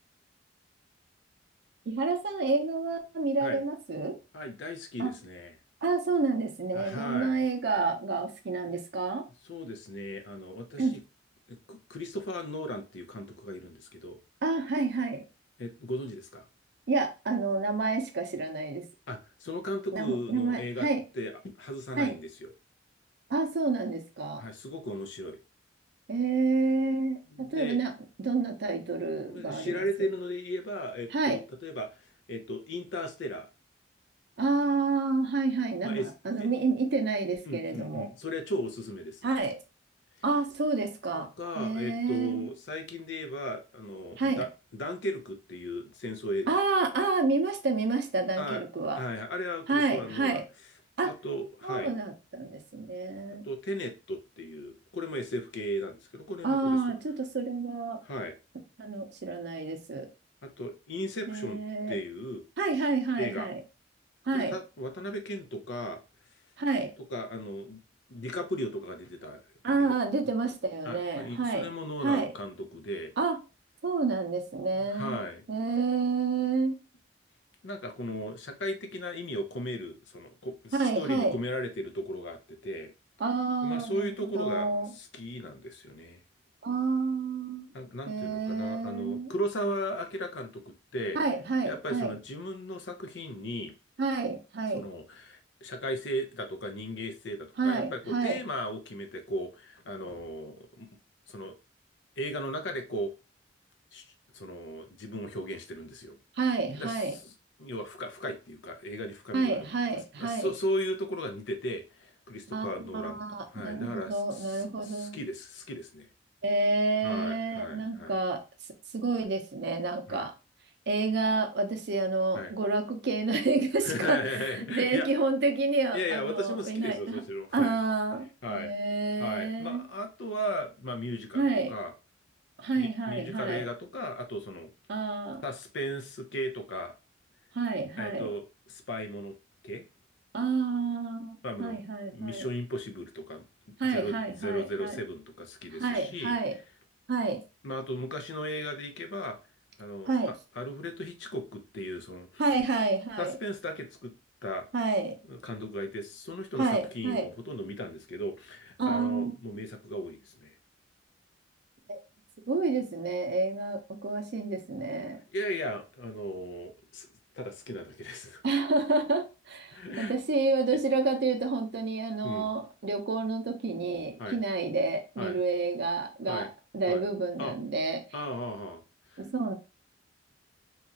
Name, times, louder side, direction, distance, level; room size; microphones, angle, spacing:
voice 1, 1.9-4.2 5.0-5.1 5.8-9.3 10.8-10.9 14.4-15.2 16.9-18.8 19.9-21.0 22.0-22.2 23.3-24.4 26.1-27.9 28.2-29.8 31.1-31.4 34.4-38.1 39.2-39.6 40.2-41.3 41.6-42.5 44.2-44.4 46.5-49.0 49.7-50.4 51.0-51.1 51.6-53.4 56.4-58.0 58.8-60.1 61.3-62.0 62.6-63.6 64.3-64.6 66.6-66.9 69.6-71.7 72.0-72.3 73.2-73.4 73.8-75.2 75.5-76.8 80.7-81.3 83.2-84.9 86.6-87.7 88.1-89.3 91.2-92.1 94.0-94.8 97.6-98.4 106.4-107.2 109.3-110.5 112.5-115.2 116.4-118.4 118.9-120.3 120.9-124.2 124.7-127.2 127.5-129.8 131.3-131.7 132.6-133.6 134.9-135.4 137.5-138.3 140.3-142.5 143.8-145.0 145.8-146.6 147.1-147.4 150.1-150.3 152.4-153.4 154.7-155.2 156.6-157.3 158.8-159.3 161.9-162.0 162.5-165.2 168.4-176.5 176.7-178.0 179.2-179.5, right 3 dB, 65° right, 0.5 m, -29 dB
voice 2, 4.3-5.5 6.7-7.4 9.4-10.9 11.5-14.2 15.6-16.5 19.1-20.9 21.1-22.5 24.4-25.4 27.3-27.8 29.1-33.5 35.8-36.1 36.4-36.5 37.5-39.3 41.1-46.6 48.4-48.6 48.9-50.4 51.0-51.9 53.4-56.8 58.0-58.3 60.4-61.6 61.9-62.4 63.2-63.5 64.3-66.0 67.1-67.8 68.1-69.9 70.8-73.1 74.9-75.4 77.6-82.9 83.6-86.2 87.7-91.2 91.6-93.7 94.7-100.9 101.3-101.6 102.2-103.1 103.9-104.1 104.3-107.3 107.6-109.7 110.2-116.1 117.0-118.1 120.1-120.3 122.3-122.5 123.8-125.1 125.9-127.8 128.4-128.7 129.2-131.9 132.8-134.7 135.4-136.9 138.0-139.4 139.6-139.8 141.4-141.8 142.1-146.4 147.6-149.4 149.8-152.4 153.2-154.1 154.4-154.7 155.2-160.6 165.3-167.1 167.3-168.4 169.7-170.1 172.2-172.5 174.2-174.4 175.2-175.4 176.3-176.5 176.9-177.0 177.4-177.6 178.1-178.8 179.1-179.2, equal, 90° left, 0.6 m, -36 dB
2.8 x 2.4 x 2.7 m
head